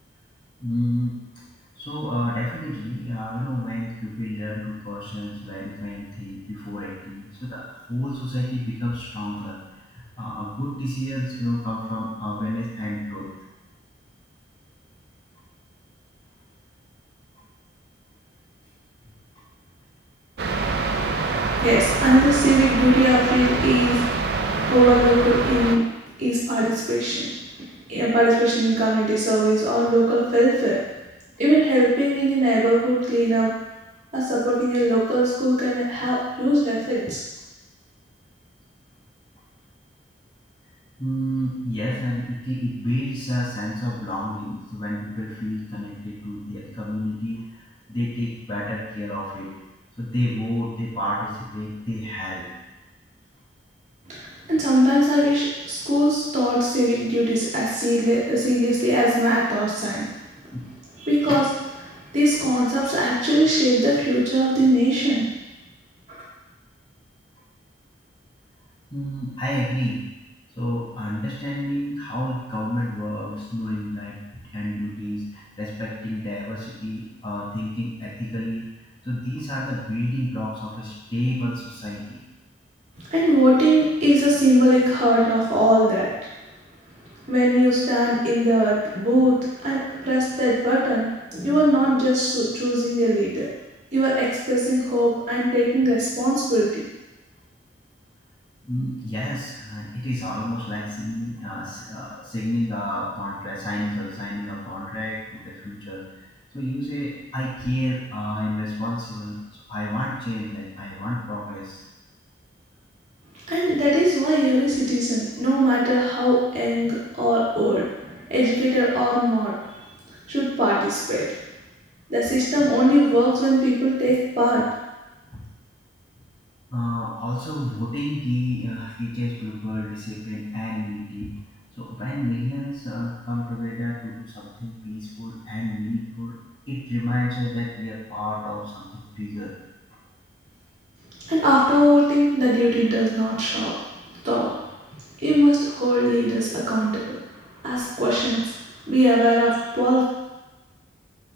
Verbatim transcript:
Mm, so uh, definitely, uh, you know, when people learn to question, verify, and think before acting, so the whole society becomes stronger. Uh, good decisions, you know, come from awareness and truth. Yes, another civic duty I feel is overlooked in is participation. Yeah, participation in community service or local welfare. Even helping in a neighborhood cleanup or supporting a local school can have huge effects. Mm, yes, and it, it builds a sense of belonging. So when people feel connected to their community, they take better care of it. So they vote, they participate, they help. And sometimes I wish schools taught civic duties as seriously seriously as math or science because these concepts actually shape the future of the nation. Mm, I agree. So understanding how government works, knowing right and duties, respecting diversity, uh, thinking ethically. So these are the building blocks of a stable society. And voting is a symbolic heart of all that. When you stand in the booth and press that button, you are not just choo- choosing a leader, you are expressing hope and taking responsibility. Mm, yes, and it is almost like signing, uh, s- uh, signing a contract, signing, sorry, signing a contract with the future. So you say, I care, uh, I'm responsible, so I want change, like I want progress. And that is why every citizen, no matter how young or old, educated or not, should participate. The system only works when people take part. Uh, also, voting te- uh, teaches people discipline and unity. So when millions uh, come together to do something peaceful and meaningful, it reminds us that we are part of something bigger. And after voting, the duty does not stop. Stop. You must hold leaders accountable, ask questions, be aware of policy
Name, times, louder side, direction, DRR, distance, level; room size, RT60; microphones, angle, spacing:
voice 1, 0.6-1.2 1.8-9.6 9.9-13.3 19.0-19.1 41.0-47.4 47.9-49.5 50.0-52.5 60.5-60.7 68.9-70.1 70.6-78.7 79.0-82.2 98.6-106.0 106.5-111.8 125.3-125.4 126.7-131.4 131.8-136.3 136.7-139.5, left 1 dB, 25° left, -7 dB, 1.3 m, -29 dB
sound 1, 20.4-25.8, right 4 dB, 60° right, 0.4 m, -25 dB
voice 2, 21.2-24.0 24.7-25.8 26.2-27.3 27.9-30.8 31.4-33.5 34.1-37.2 54.1-60.1 61.1-61.4 62.1-65.3 83.1-86.1 87.3-89.4 89.6-93.5 93.9-96.8 113.5-119.5 120.3-121.3 122.1-124.6 141.3-143.7 144.2-144.5 145.2-147.0 147.6-148.5 148.9-150.0, equal, 40° right, -6 dB, 1.9 m, -20 dB
5.6 x 5.5 x 3.4 m, 1.1 s
head